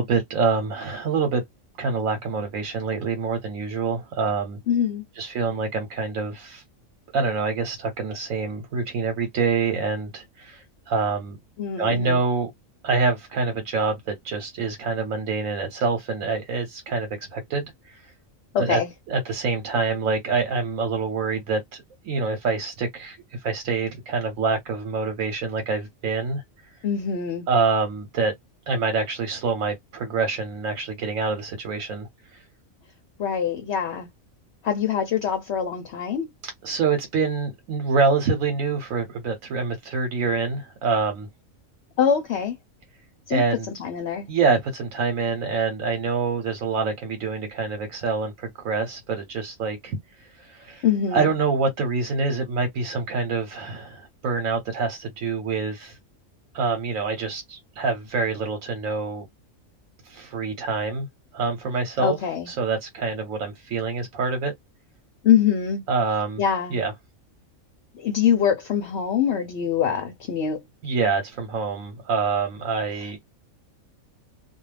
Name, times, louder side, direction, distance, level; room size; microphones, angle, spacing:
voice 1, 0.0-1.4 1.8-4.6 5.2-6.6 7.1-11.4 11.8-12.5 12.8-18.1 18.6-18.8 19.1-26.4 27.5-28.3 28.7-32.4 36.6-41.3 43.3-43.7 44.3-50.9 51.1-56.0 56.5-59.3 60.0-61.1 61.3-62.2 62.5-64.5 65.9-66.4 66.7-66.9 70.8-73.2, right 4 dB, 80° right, 1.1 m, -26 dB
voice 2, 4.7-5.0 11.6-12.2 18.5-18.9 26.8-27.5 33.2-34.1 34.6-36.3 42.0-42.6 43.3-44.3 50.8-51.3 62.0-62.5 65.2-65.8 66.4-66.8 67.9-70.6, left 8 dB, 60° left, 0.9 m, -24 dB
2.4 x 2.3 x 3.2 m
omnidirectional pair, 1.4 m